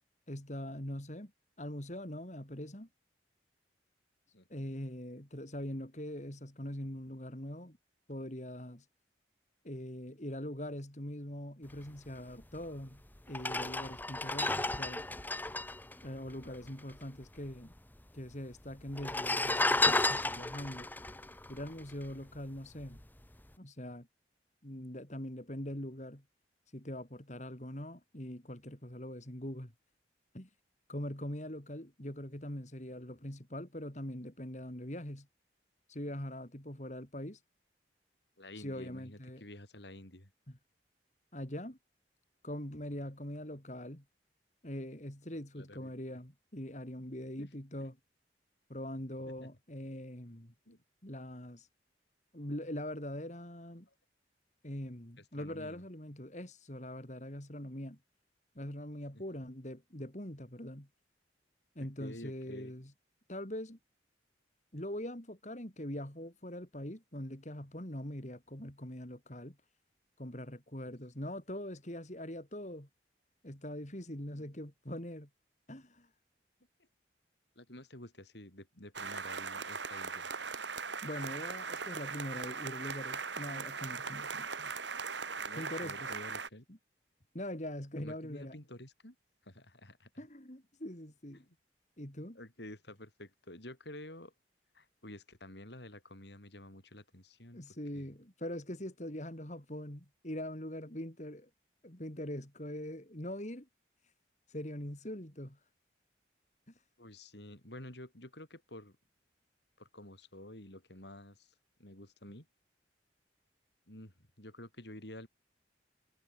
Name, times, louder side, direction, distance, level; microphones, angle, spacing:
voice 1, 0.3-1.3 1.6-2.9 4.5-7.8 8.1-8.9 9.6-13.0 13.3-15.0 16.0-17.7 18.1-20.9 21.5-23.0 23.6-24.1 24.6-26.2 26.7-29.7 30.3-30.5 30.9-35.3 35.9-37.4 38.6-39.4 40.5-40.6 41.3-41.8 42.4-44.0 44.6-48.0 48.7-50.5 51.0-51.7 52.3-53.9 54.6-58.0 58.6-60.9 61.8-62.9 63.3-63.8 64.7-69.6 70.2-72.9 73.4-75.3 75.7-76.1 81.0-84.7 85.6-86.1 86.7-86.8 87.3-88.6 90.2-91.5 92.0-92.4 97.5-101.5 101.8-103.7 104.5-105.6, left 1 dB, 40° left, 3.6 m, -42 dB
sound 1, 12.6-12.7 13.3-17.0 17.2-17.3 17.5-18.2 18.9-22.4 22.8-23.0, left 2 dB, 10° left, 1.3 m, -33 dB
voice 2, 38.4-40.3 45.6-45.9 47.4-47.5 49.2-49.5 50.7-50.8 55.2-55.8 61.8-62.7 77.5-80.3 85.4-86.6 88.0-89.1 89.4-90.1 92.3-94.3 94.7-97.6 97.9-98.1 107.0-109.0 109.8-111.5 111.8-112.4 113.9-115.3, left 1 dB, 65° left, 6.9 m, -50 dB
sound 2, 78.9-86.5, right 5 dB, 80° right, 5.3 m, -39 dB
head